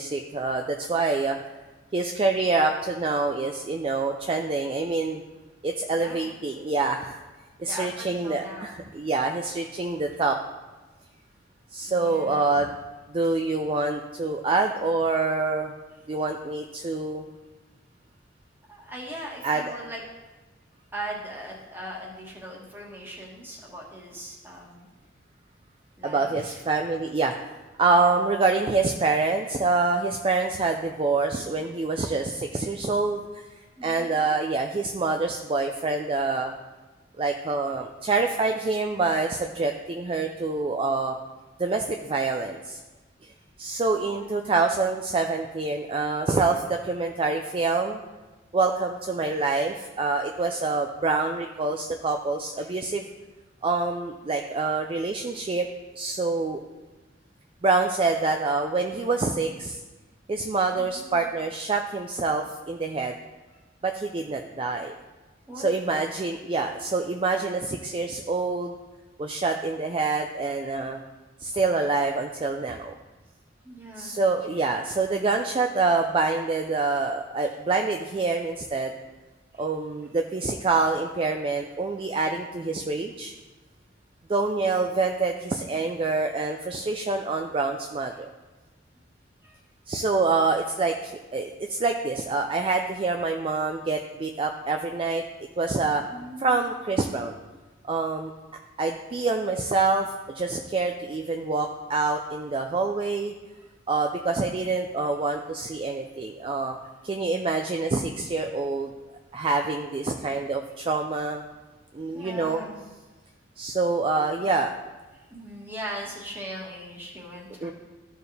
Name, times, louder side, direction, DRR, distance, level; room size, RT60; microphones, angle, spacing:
voice 1, 0.0-1.4 1.9-5.2 5.6-7.2 7.6-10.4 11.7-12.7 13.1-15.7 16.1-17.3 19.4-19.6 26.0-27.3 27.8-33.5 33.8-36.5 37.2-41.2 41.6-42.8 43.2-43.3 43.6-48.0 48.5-53.0 53.6-55.7 55.9-56.6 57.6-59.8 60.3-63.2 63.8-64.9 65.6-68.7 69.2-71.0 71.4-72.9 74.0-78.9 79.6-83.3 84.3-88.3 89.9-95.2 95.6-96.0 96.4-97.4 97.8-98.3 98.8-103.3 103.9-106.8 107.0-108.9 109.3-111.4 111.9-112.6 113.6-114.7 117.6-117.7, right 3 dB, 30° right, 4 dB, 0.4 m, -26 dB
voice 2, 5.9-6.4 7.7-8.9 11.8-12.7 18.7-20.0 20.9-24.9 26.0-26.6 27.9-28.2 33.8-34.2 44.0-44.6 60.8-61.3 63.5-63.6 65.5-65.6 73.6-74.2 79.5-79.7 89.4-89.6 96.1-96.7 103.6-103.7 112.1-112.8 115.1-117.7, equal, 10° right, -3 dB, 1.4 m, -40 dB
13.5 x 4.6 x 3.3 m, 1.2 s
head